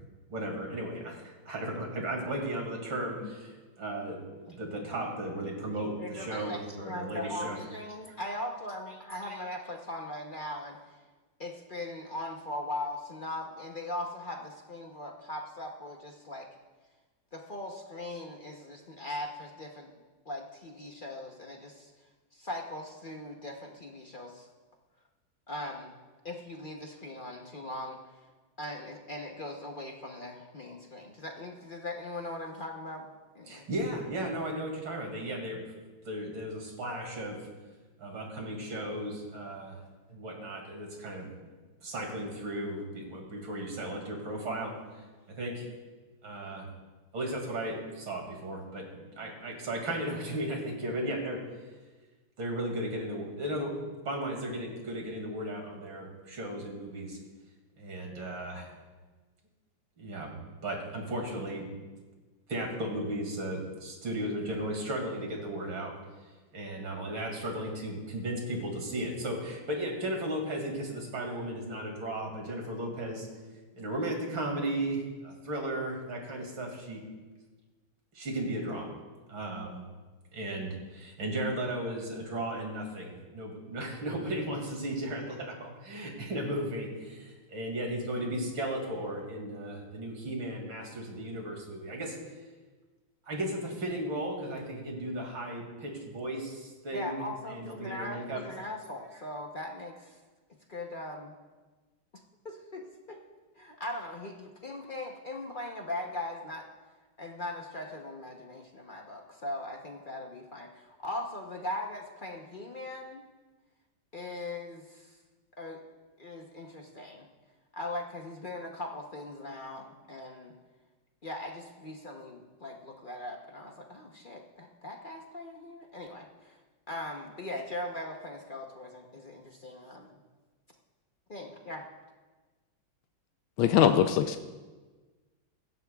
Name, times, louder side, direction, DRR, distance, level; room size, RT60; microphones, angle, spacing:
voice 1, 0.3-7.6 9.2-9.4 33.5-35.6 36.0-37.4 38.0-39.8 40.1-41.3 41.8-45.0 45.3-45.7 46.2-46.7 47.1-51.4 52.4-57.2 57.8-58.7 60.0-61.7 62.5-65.9 66.5-73.3 73.7-77.0 78.1-78.9 79.3-79.8 80.3-92.2 93.3-98.4, right 1 dB, 75° right, 1 dB, 3.0 m, -35 dB
voice 2, 6.0-11.0 11.4-16.5 17.3-19.9 20.3-21.9 22.3-24.5 25.5-25.9 26.2-28.0 28.6-33.7 96.9-100.2 100.7-101.3 102.4-103.2 103.6-106.7 107.2-113.2 114.1-115.2 115.6-115.8 116.2-117.3 117.7-120.5 121.2-126.6 126.9-130.1 131.3-131.8, left 1 dB, 50° left, 1 dB, 0.6 m, -40 dB
voice 3, 133.6-134.4, left 10 dB, 90° left, 7 dB, 1.4 m, -22 dB
16.5 x 15.0 x 2.3 m, 1.3 s
omnidirectional pair, 2.1 m